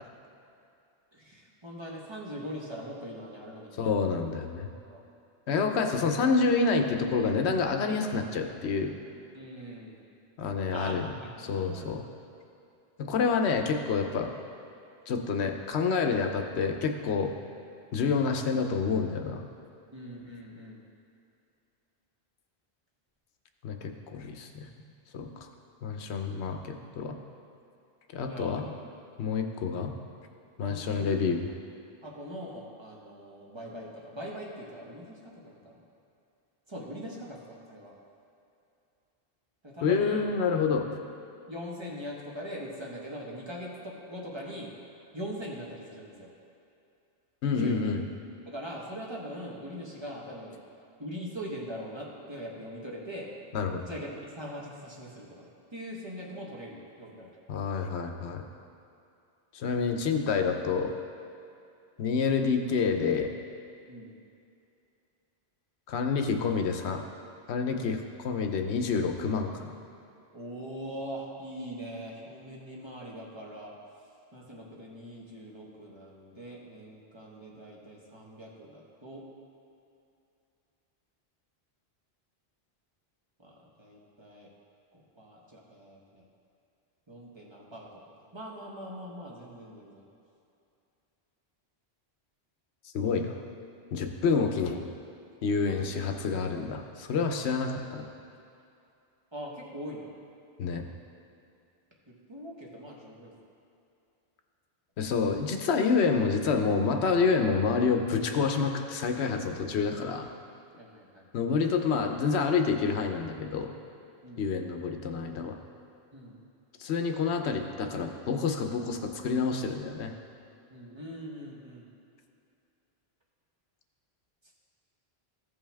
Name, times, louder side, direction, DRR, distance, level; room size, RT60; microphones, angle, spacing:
voice 1, 1.1-4.0 4.9-5.0 9.3-10.0 10.7-12.0 19.9-20.8 28.2-28.9 30.6-31.4 32.0-35.8 36.7-37.9 39.6-40.3 41.5-44.7 45.1-46.3 47.5-47.9 48.5-50.6 51.0-53.3 53.8-54.1 54.4-57.3 63.9-64.1 70.3-73.7 74.3-79.2 83.4-84.5 84.9-86.2 87.1-87.9 88.2-90.1 95.7-95.9 99.3-100.1 102.1-103.3 110.8-111.3 114.2-114.5 116.1-116.4 120.7-121.9, equal, 25° right, -3 dB, 1.2 m, -42 dB
voice 2, 3.8-4.7 5.5-8.9 10.4-11.1 11.4-12.0 13.0-14.3 15.1-17.3 17.9-19.4 23.6-24.7 25.1-25.5 25.8-27.2 28.1-28.6 29.2-29.9 30.6-31.5 39.8-40.9 47.4-48.0 53.5-53.8 57.5-58.4 59.5-60.9 62.0-63.3 65.9-67.0 67.5-69.5 92.9-93.4 93.9-94.9 95.4-98.1 100.6-100.8 105.0-110.3 111.3-113.7 114.4-115.6 116.8-120.1, left 5 dB, 85° left, 5 dB, 1.0 m, -28 dB
14.5 x 5.5 x 3.4 m, 2.6 s
omnidirectional pair, 1.1 m